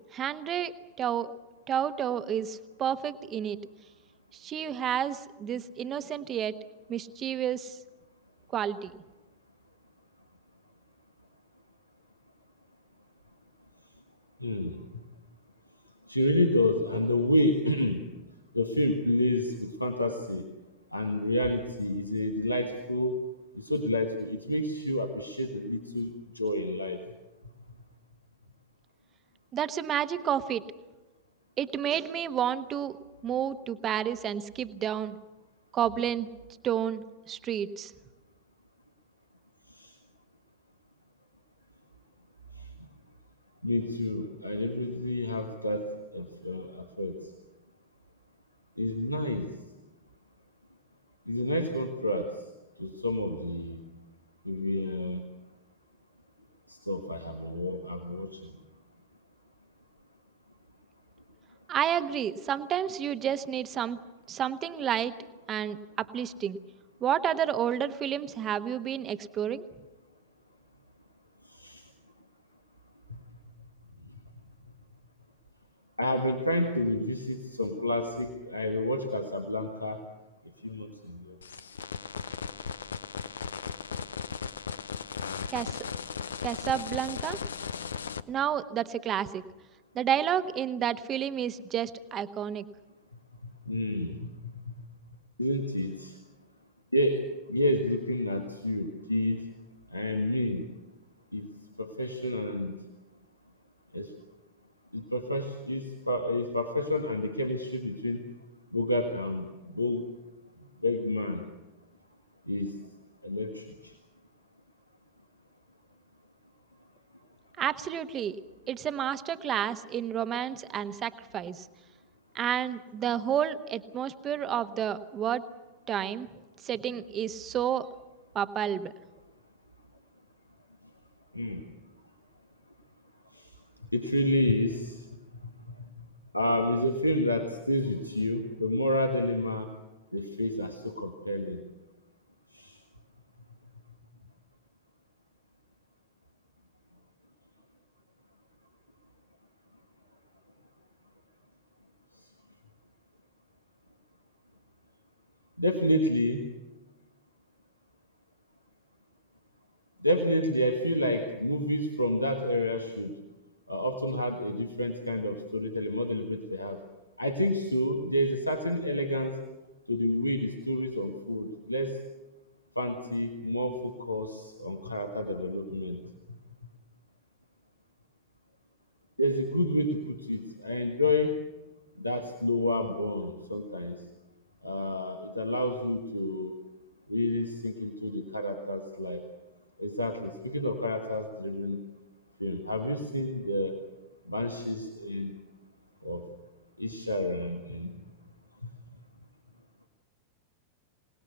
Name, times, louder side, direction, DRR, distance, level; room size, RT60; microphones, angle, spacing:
voice 1, 0.1-1.3 1.7-3.6 4.3-6.5 6.9-7.8 8.5-9.0 29.5-30.6 31.6-33.0 33.2-35.2 35.7-36.3 36.6-37.9 61.7-64.0 64.3-66.6 67.0-69.6 85.5-85.8 86.4-87.4 88.3-89.4 89.9-92.6 117.6-118.4 118.7-121.7 122.3-125.4 125.9-126.3 126.6-127.9 128.3-128.9, right 9 dB, 30° right, 12 dB, 1.3 m, -30 dB
voice 2, 14.4-14.8 16.1-18.1 18.5-20.4 20.9-23.2 23.5-27.0 39.8-39.9 43.6-47.1 48.8-49.5 51.3-52.3 52.8-53.8 54.4-55.2 56.7-58.5 71.5-71.9 73.1-73.2 76.0-80.0 80.6-81.3 93.7-94.3 94.7-94.8 95.4-96.2 96.9-99.4 99.9-100.6 101.3-101.5 101.8-102.8 103.9-104.1 104.9-108.2 108.7-109.5 109.7-110.0 110.8-111.4 112.5-112.7 113.2-113.9 131.3-131.6 133.3-133.5 133.9-135.0 136.3-139.7 140.1-141.7 142.5-142.8 155.6-156.4 160.0-163.1 163.7-166.8 167.2-169.4 169.9-172.0 172.7-176.0 179.2-181.3 182.0-184.0 184.6-186.5 187.1-189.2 189.8-191.8 192.4-193.8 194.3-195.3 196.0-196.2 196.8-198.0, left 1 dB, 85° left, 3 dB, 1.7 m, -29 dB
sound 1, 81.4-88.2, left 6 dB, 70° left, 0.8 m, -37 dB
26.5 x 19.0 x 8.3 m, 1.1 s
figure-of-eight pair, 90°, 0 cm